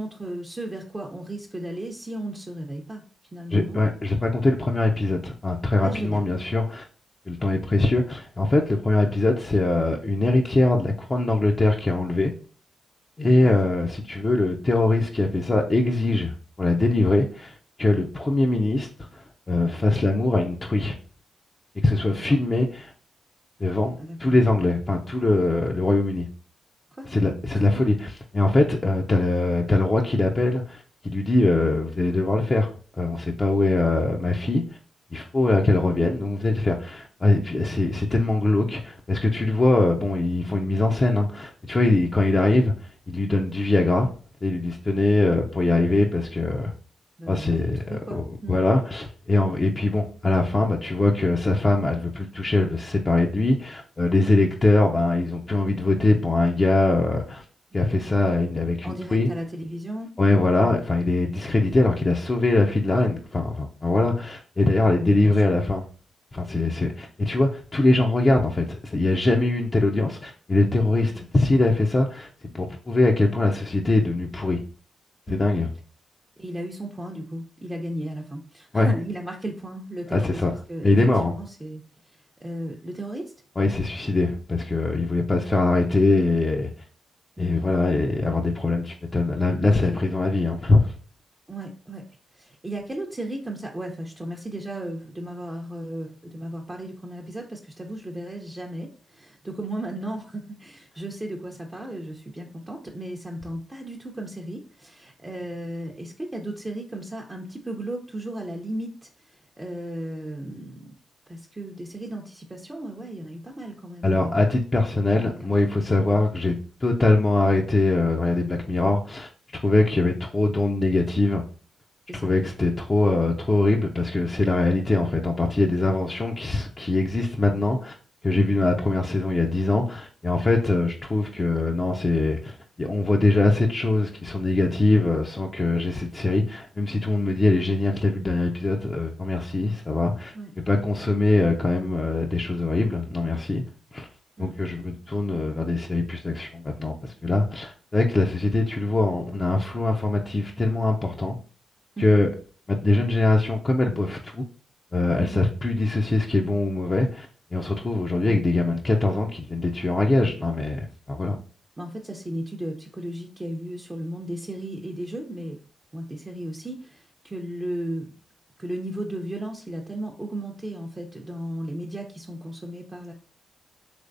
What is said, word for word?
montre ce vers quoi on risque d'aller si on ne se réveille pas, finalement. J'ai ouais, j'ai pas compté le premier épisode, hein, très Vas-y, rapidement vas-y. bien sûr, parce que le temps est précieux. En fait, le premier épisode, c'est euh, une héritière de la couronne d'Angleterre qui est enlevée. Et Mhm. euh, si tu veux, le terroriste qui a fait ça exige, pour la délivrer, que le Premier ministre euh, fasse l'amour à une truie. Et que ce soit filmé devant Ah, tous d'accord. les Anglais, enfin tout le, le Royaume-Uni. Quoi? C'est de la, c'est de la folie. Et en fait, euh, t'as le, t'as le roi qui l'appelle, qui lui dit euh, vous allez devoir le faire. Euh, on ne sait pas où est euh, ma fille, il faut euh, qu'elle revienne, donc vous allez le faire. Ah, et puis c'est c'est tellement glauque, parce que tu le vois, euh, bon, ils font une mise en scène, hein. Et tu vois, il- quand il arrive, il lui donne du Viagra, et ils lui disent tenez euh, pour y arriver, parce que Bah, ah, c'est n'importe euh, quoi. oh, Mm. voilà. Et, en- et puis bon, à la fin, bah, tu vois que sa femme, elle veut plus le toucher, elle veut se séparer de lui. Euh, les électeurs, ben, ils ont plus envie de voter pour un gars euh, qui a fait ça à une- avec En une direct à truie. la télévision. Ouais, voilà. Enfin, il est discrédité alors qu'il a sauvé la fille de la reine. Enfin, enfin, enfin, voilà. Et d'ailleurs, elle est Bien délivrée à sûr. la fin. Enfin, c'est, c'est- Et tu vois, tous les gens regardent en fait. C'est- Il n'y a jamais eu une telle audience. Et le terroriste, s'il a fait ça, c'est pour prouver à quel point la société est devenue pourrie. C'est dingue. Et il a eu son point, du coup. Il a gagné à la fin. Ouais. Il a marqué le point, le Ah, c'est terroriste, parce ça. que Et il est mort, effectivement, hein. c'est euh, le terroriste? Ouais, il s'est suicidé parce qu'il ne voulait pas se faire arrêter et, et voilà, et avoir des problèmes, tu m'étonnes. Là, là, c'est la prison à vie, hein. Ouais, ouais. Et il y a quelle autre série comme ça? Ouais, enfin, je te remercie déjà euh, de m'avoir euh, de m'avoir parlé du premier épisode parce que je t'avoue, je le verrai jamais. Donc au moins maintenant, je sais de quoi ça parle et je suis bien contente, mais ça me tente pas du tout comme série. Euh, est-ce qu'il y a d'autres séries comme ça, un petit peu glauques, toujours à la limite? Euh, Parce que des séries d'anticipation, euh, ouais, il y en a eu pas mal quand même. Alors, à titre personnel, moi, il faut savoir que j'ai totalement arrêté euh, de regarder Black Mirror. Je trouvais qu'il y avait trop d'ondes négatives. Je C'est ça. trouvais que c'était trop, euh, trop horrible parce que c'est la réalité en fait. En partie, il y a des inventions qui, s- qui existent maintenant, que j'ai vues dans la première saison il y a dix ans. Et en fait, euh, je trouve que non, c'est. y- On voit déjà assez de choses qui sont négatives euh, sans que j'ai cette série. Même si tout le monde me dit elle est géniale, tu l'as vu le dernier épisode, euh, non merci, ça va. Ouais. Je vais pas consommer euh, quand même euh, des choses horribles, non merci. Donc euh, je me tourne euh, vers des séries plus d'action maintenant, parce que là, c'est vrai que la société, tu le vois, hein, on a un flou informatif tellement important Mhm. que maintenant, les jeunes générations, comme elles boivent tout, euh, elles savent plus dissocier ce qui est bon ou mauvais, et on se retrouve aujourd'hui avec des gamins de quatorze ans qui deviennent des tueurs à gages. Non mais, enfin, voilà. Mais en fait, ça, c'est une étude psychologique qui a eu lieu sur le monde des séries et des jeux, mais moins des séries aussi, que le, que le niveau de violence, il a tellement augmenté, en fait, dans les médias qui sont consommés par la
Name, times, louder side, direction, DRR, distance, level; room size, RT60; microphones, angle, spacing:
voice 1, 0.0-3.0 3.3-3.8 5.8-6.2 13.2-13.5 22.3-22.4 24.0-24.4 26.9-27.1 27.5-27.8 47.2-48.6 49.5-49.6 57.7-58.0 58.8-60.4 63.9-64.1 64.9-65.4 66.5-66.7 71.1-71.3 75.3-75.4 76.4-80.4 80.7-83.3 87.4-87.7 89.7-90.0 91.5-92.0 92.3-110.9 111.3-114.4 115.1-115.7 116.1-116.2 122.1-122.3 128.3-128.6 140.3-140.5 144.4-144.5 152.0-152.2 155.2-155.4 161.8-165.6 165.9-168.1 168.6-173.1, right 1 dB, 25° right, 0 dB, 0.6 m, -35 dB
voice 2, 3.5-6.9 7.3-12.3 13.2-20.9 21.8-22.9 23.6-26.3 27.1-34.6 35.1-44.1 44.4-46.7 47.3-57.4 57.7-59.3 60.2-65.8 66.3-72.3 72.5-74.6 75.3-75.7 78.7-78.9 80.1-80.5 80.8-81.3 83.6-86.7 87.4-90.9 114.0-116.5 116.8-119.3 119.6-121.4 122.2-128.0 128.2-140.3 140.7-143.6 143.9-144.1 144.4-151.4 152.0-152.3 152.7-154.5 154.9-161.4, left 2 dB, 35° left, 0 dB, 0.5 m, -22 dB
3.3 x 3.1 x 2.6 m, 0.40 s
hypercardioid pair, 40°, 0 cm